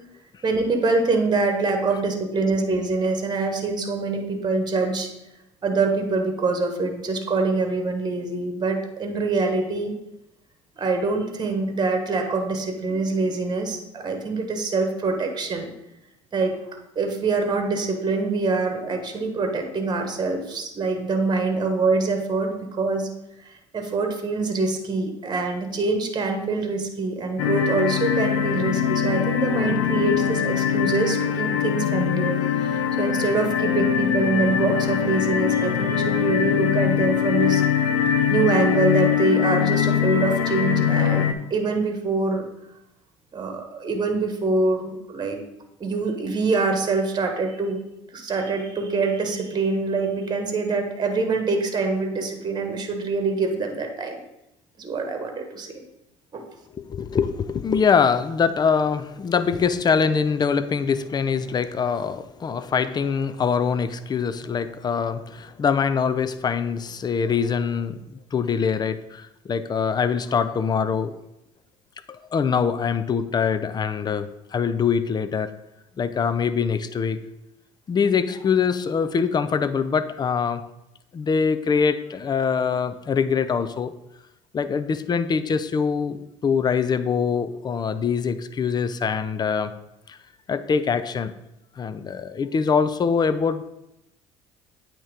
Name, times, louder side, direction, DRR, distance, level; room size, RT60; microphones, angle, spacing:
voice 1, 0.4-5.1 5.6-9.9 10.8-15.7 16.3-16.6 16.9-23.1 23.4-37.6 38.3-42.4 43.3-45.4 45.8-47.8 48.1-54.2 54.8-55.7 56.3-56.4, right 3 dB, 30° right, 5 dB, 1.4 m, -25 dB
sound 1, 27.4-41.3, left 8 dB, 80° left, 0.6 m, -22 dB
voice 2, 56.8-71.1 72.1-75.5 76.0-77.2 77.9-80.6 81.1-83.9 84.5-89.7 90.1-90.2 90.5-91.3 91.8-93.6, left 6 dB, 30° left, 12 dB, 0.5 m, -23 dB
8.7 x 3.0 x 5.1 m, 0.86 s
hypercardioid pair, 70°, 15 cm